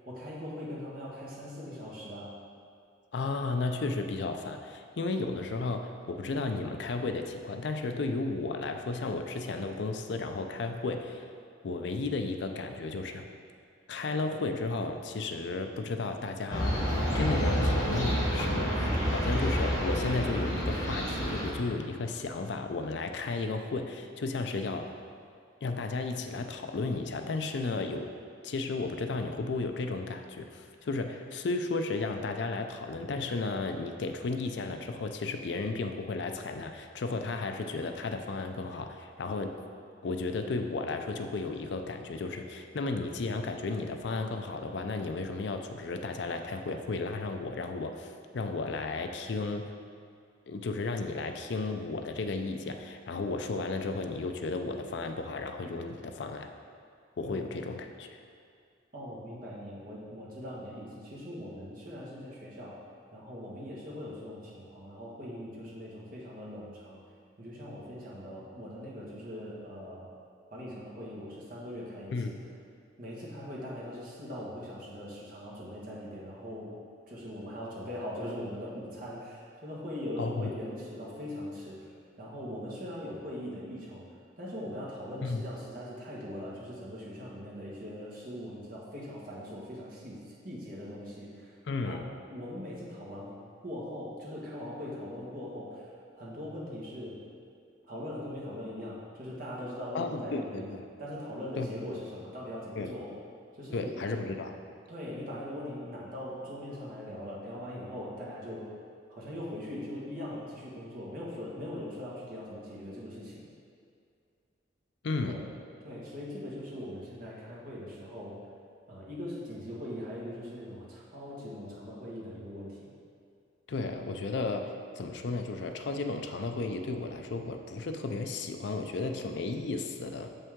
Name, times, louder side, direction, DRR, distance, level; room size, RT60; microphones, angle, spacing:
voice 1, 0.1-2.3 57.2-57.5 58.9-62.8 63.1-67.0 67.4-70.1 70.5-72.1 73.0-76.8 77.1-81.9 82.2-84.1 84.4-91.5 91.8-93.3 93.6-95.9 96.1-97.2 97.9-100.7 101.0-103.1 103.6-103.9 104.9-108.7 109.1-113.5 115.2-115.4 115.8-118.4 118.9-122.9, left 1 dB, 50° right, -6 dB, 1.5 m, -41 dB
voice 2, 3.1-11.3 11.6-13.3 13.9-16.9 17.1-18.8 19.1-25.0 25.6-28.1 28.4-39.6 40.0-49.7 50.5-56.5 57.2-58.1 72.1-72.3 80.2-80.5 85.2-85.4 91.7-92.1 99.9-100.9 101.6-101.7 102.8-102.9 103.7-104.6 115.0-115.4 123.7-130.3, left 3 dB, 65° left, 6 dB, 0.4 m, -34 dB
sound 1, 16.5-21.5, equal, 20° left, 1.3 m, -28 dB
7.2 x 5.5 x 3.6 m, 2.3 s
head